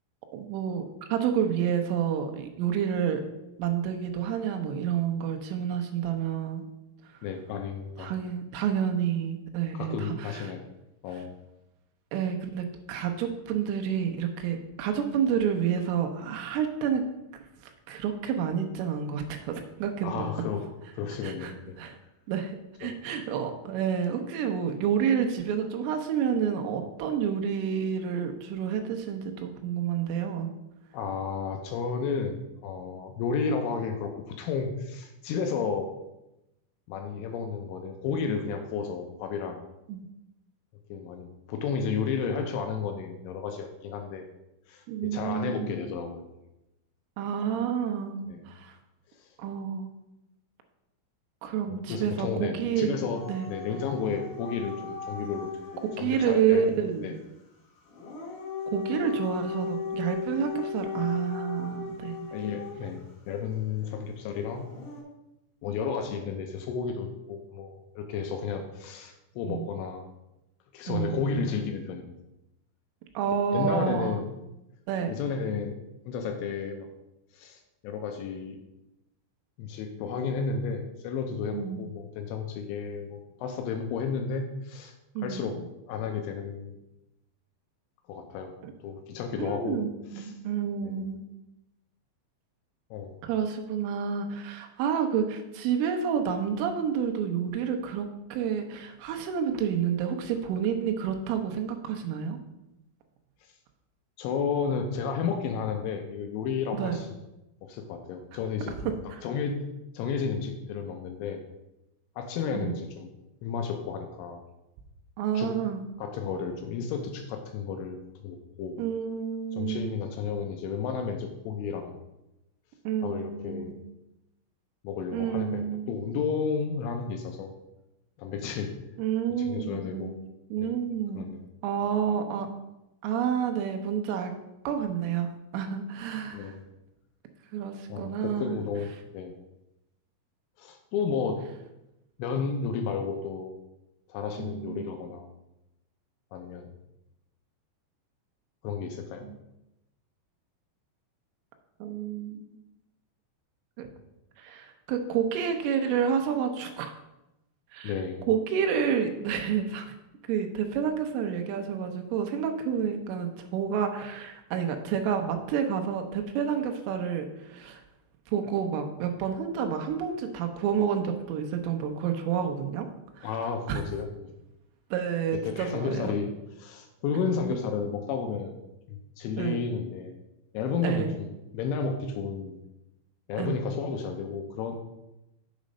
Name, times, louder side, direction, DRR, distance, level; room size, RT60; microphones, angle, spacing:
voice 1, 0.3-3.2 3.6-6.6 8.0-10.5 12.1-17.0 17.3-17.4 17.9-20.3 21.2-22.0 22.3-30.5 39.9-40.1 44.9-45.8 47.2-48.8 49.4-49.9 51.4-53.5 56.0-57.1 58.7-62.3 69.5-69.7 70.9-71.4 73.1-74.2 74.9-75.1 81.5-81.9 85.2-85.5 88.6-88.7 89.4-91.2 93.2-102.4 106.7-107.0 109.1-109.3 112.5-112.8 115.2-115.8 118.8-119.9 122.8-123.9 125.1-125.9 129.0-130.1 130.5-131.2 131.6-132.5 133.0-134.3 134.7-136.6 137.5-138.6 144.4-144.9 149.2-149.4 151.8-152.4 153.8-153.9 154.4-156.9 157.7-157.9 158.3-159.9 160.3-167.8 168.3-172.9 173.2-173.3 173.7-173.8 174.9-176.1 179.4-179.6 180.8-181.2 183.4-183.6, right 8 dB, 80° right, 4 dB, 3.2 m, -29 dB
voice 2, 7.2-8.1 9.7-10.6 11.0-11.3 20.0-20.7 21.0-21.8 22.8-22.9 30.9-35.9 36.9-39.6 40.9-44.3 44.7-44.8 45.1-46.3 48.3-48.5 49.2-49.3 51.9-56.7 57.0-57.1 62.3-64.7 65.6-70.0 70.7-72.1 73.5-74.4 75.1-75.8 76.1-76.9 77.3-78.6 79.6-84.9 85.2-85.6 85.9-86.8 88.1-88.5 88.8-89.8 90.1-90.3 90.8-91.1 92.9-93.2 104.2-107.1 107.6-109.6 109.9-111.4 112.2-113.1 113.4-114.4 115.4-115.5 116.0-118.0 118.2-118.8 119.5-121.9 123.0-123.8 124.8-127.5 128.2-128.7 129.4-130.2 130.6-130.7 131.1-131.4 136.3-136.6 137.9-139.3 140.6-141.4 142.2-143.6 144.1-145.3 146.3-146.7 148.6-149.3 157.8-158.2 173.2-174.3 175.3-176.3 176.6-178.6 178.9-180.1 180.5-182.6 183.3-184.8, left 6 dB, 80° left, 4 dB, 2.9 m, -32 dB
Dog / Siren, 53.1-56.4 57.9-63.0 64.7-65.0, left 5 dB, 60° left, 2.8 m, -37 dB
7.5 x 5.1 x 5.2 m, 0.91 s
omnidirectional pair, 6.0 m